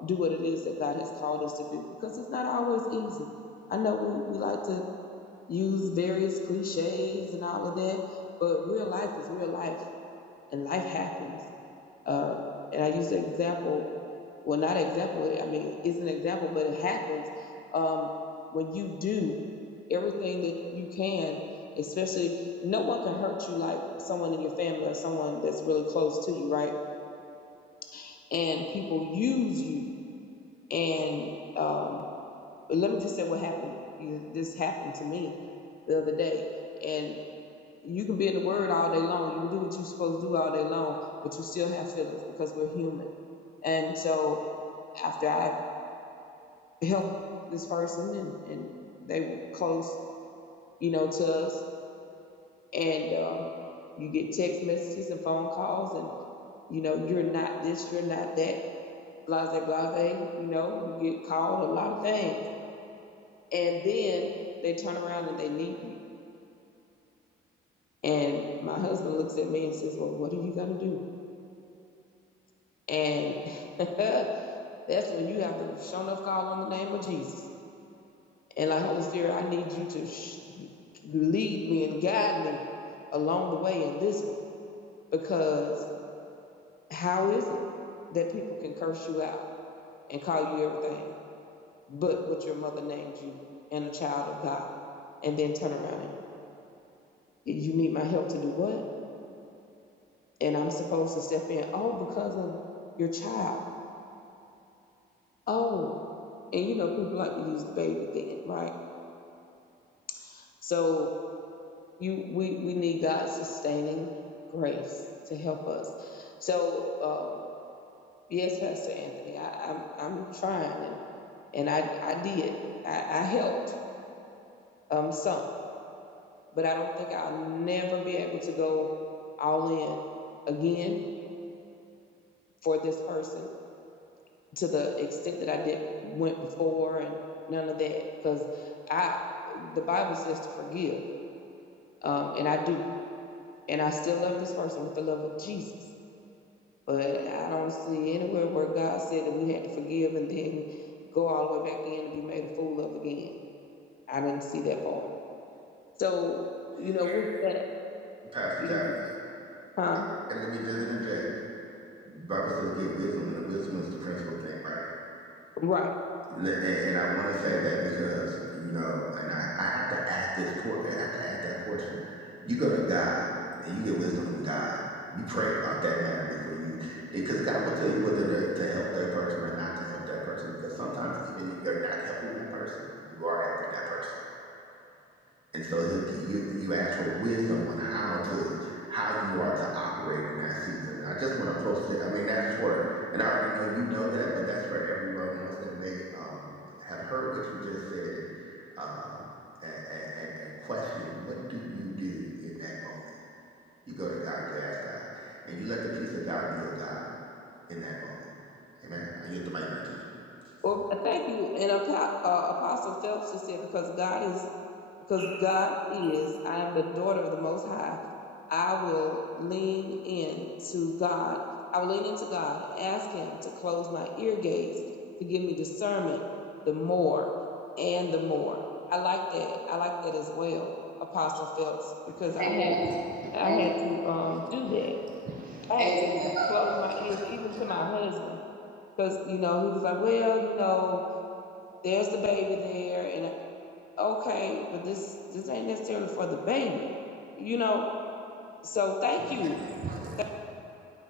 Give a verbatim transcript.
do what it is that God has called us to do, because it's not always easy. I know we, we like to use various cliches and all of that, but real life is real life, and life happens. Uh, and I use an example, well, not an example, I mean, it's an example, but it happens um, when you do everything that you can, especially, no one can hurt you like someone in your family or someone that's really close to you, right? And people use you, and um, let me just say what happened. This happened to me the other day, and you can be in the Word all day long, you can do what you're supposed to do all day long, but you still have feelings because we're human. And so after I helped this person, and, and they were close, you know, to us, and um, you get text messages and phone calls, and you know, you're not this, you're not that, blase, blase, you know, you get called a lot of things. And then they turn around and they need you. And my husband looks at me and says, well, what are you going to do? And that's when you have to show enough call on the name of Jesus. And like, Holy Spirit, I need you to sh- lead me and guide me along the way in this one. Because how is it that people can curse you out and call you everything but what your mother named you and a child of God, and then turn around and you need my help to do what? And I'm supposed to step in, oh, because of your child. Oh, and you know, people like to use the baby thing, right? So you, we, we need God's sustaining grace to help us. So, uh, yes, Pastor Anthony, I, I'm, I'm trying, and, and I, I did. I, I helped um, some, but I don't think I'll never be able to go all in again for this person to the extent that I did went before, and none of that, because I the Bible says to forgive, um, and I do, and I still love this person with the love of Jesus. But I don't see anywhere where God said that we had to forgive and then go all the way back in and be made a fool of again. I didn't see that part. So, you know, with that. Pastor Kathy. Huh? And let me just interject. The Bible says give wisdom, and wisdom is the principal thing, right? Right. And, and I want to say that because, you know, and I, I have to ask this question, I have to ask that question. You go to God and you get wisdom from God. You pray about that matter before you, because God will tell you whether to help that person or not to help that person, because sometimes even if you're not helping that person, you are helping that person. And so you, you ask for wisdom on how to, how you are to operate in that season. I just want to post it. I mean, that's for, and I already know you know that, but that's for everyone else that may um, have heard what you just said um, and, and, and question, what do you do in that moment? You go to God, you ask God, and you let the peace of God be your God in that moment. Amen. I get the mic back to you. Well, thank you. And uh, Apostle Phelps just said, because God is, because God is, I am the daughter of the Most High. I will lean into God. I will lean into God, ask Him to close my ear gates, to give me discernment, the more and the more. I like that. I like that as well, Apostle Phelps, because I had, I had to um, do that. I had to close my ears, even to my husband, because, you know, he was like, well, you know, there's the baby there, and okay, but this, this ain't necessarily for the baby, you know. So thank you.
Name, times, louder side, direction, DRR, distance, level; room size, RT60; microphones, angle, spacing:
voice 1, 0.0-3.3 3.7-4.8 5.5-8.0 8.4-9.8 10.5-11.4 12.1-12.4 12.7-13.9 14.5-17.2 17.7-18.1 18.5-19.4 19.9-21.4 21.8-22.3 22.6-26.7 27.9-29.9 30.7-32.1 32.7-35.3 35.9-36.4 36.8-37.2 37.8-41.0 41.2-43.1 43.6-44.4 44.9-45.5 46.8-47.1 47.5-48.7 49.0-49.9 50.8-51.6 52.7-53.5 54.0-56.1 56.7-58.6 59.3-62.4 63.5-64.3 64.6-66.0 68.0-71.0 72.9-74.3 74.9-77.4 78.6-80.7 81.0-82.6 83.1-84.3 85.1-85.8 86.9-87.6 88.1-89.4 90.1-91.1 91.9-93.4 93.7-94.7 95.2-96.2 97.5-98.8 100.4-102.6 103.0-103.7 105.5-106.0 106.5-108.7 110.2-111.1 112.0-114.1 114.5-114.9 115.3-117.4 118.3-121.0 121.5-122.5 122.8-123.7 124.9-125.5 126.5-128.9 129.4-130.0 130.5-131.0 132.6-133.5 134.5-137.2 137.5-139.2 139.5-141.0 142.0-142.8 143.7-145.7 146.9-150.6 151.1-153.3 154.1-155.1 156.0-156.5 156.7-157.7 158.6-158.9 159.8-160.1 165.6-165.9 210.6-214.4 215.1-218.0 218.5-221.4 221.7-224.7 225.2-226.2 226.7-227.3 227.8-228.6 228.9-230.7 231.1-231.8 232.1-232.8 233.3-235.0 235.7-236.1 236.5-238.4 239.0-241.0 241.8-243.3 244.0-246.9 247.4-247.8 248.6-249.6, left 4 dB, 45° left, 5 dB, 0.6 m, -30 dB
voice 2, 158.3-159.1 160.3-161.3 162.1-164.9 166.3-173.3 173.6-174.8 175.1-184.1 185.5-199.2 199.6-203.0 203.9-207.1 207.7-208.2 208.8-210.0 215.2-215.3, right 1 dB, 25° right, -4 dB, 2.0 m, -32 dB
voice 3, 232.4-233.0 233.2-233.7 235.3-236.7 237.1-237.2 237.5-237.6 249.6-250.3, right 2 dB, 45° right, 0 dB, 0.9 m, -31 dB
11.0 x 5.3 x 3.9 m, 2.9 s
cardioid pair, 90°, 20 cm